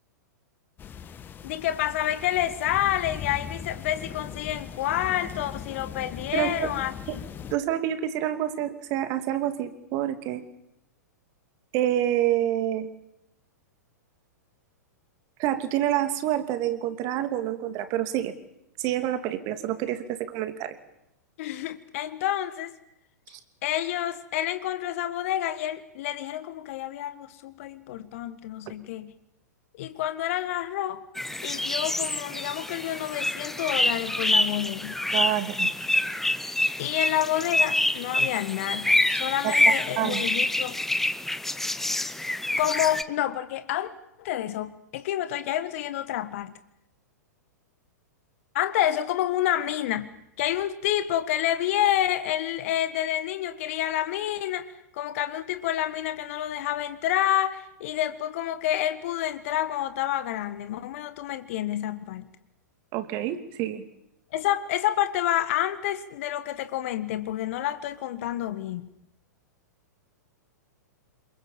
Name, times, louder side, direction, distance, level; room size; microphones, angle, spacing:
sound 1, 0.8-7.6, left 8 dB, 20° left, 1.3 m, -40 dB
voice 1, 1.4-7.2 21.4-22.7 23.6-29.1 29.8-31.0 31.4-35.0 36.8-40.8 42.6-43.9 44.2-46.5 48.5-54.7 54.9-62.3 64.3-68.9, left 12 dB, 50° left, 1.6 m, -28 dB
voice 2, 6.3-6.7 7.5-10.4 11.7-12.9 15.4-18.3 18.8-20.7 23.3-23.4 35.1-35.7 39.4-40.2 62.9-63.8, right 12 dB, 40° right, 2.7 m, -27 dB
sound 2, 31.2-43.0, left 1 dB, 5° left, 1.0 m, -26 dB
27.5 x 22.0 x 7.5 m
figure-of-eight pair, 100°, 9 cm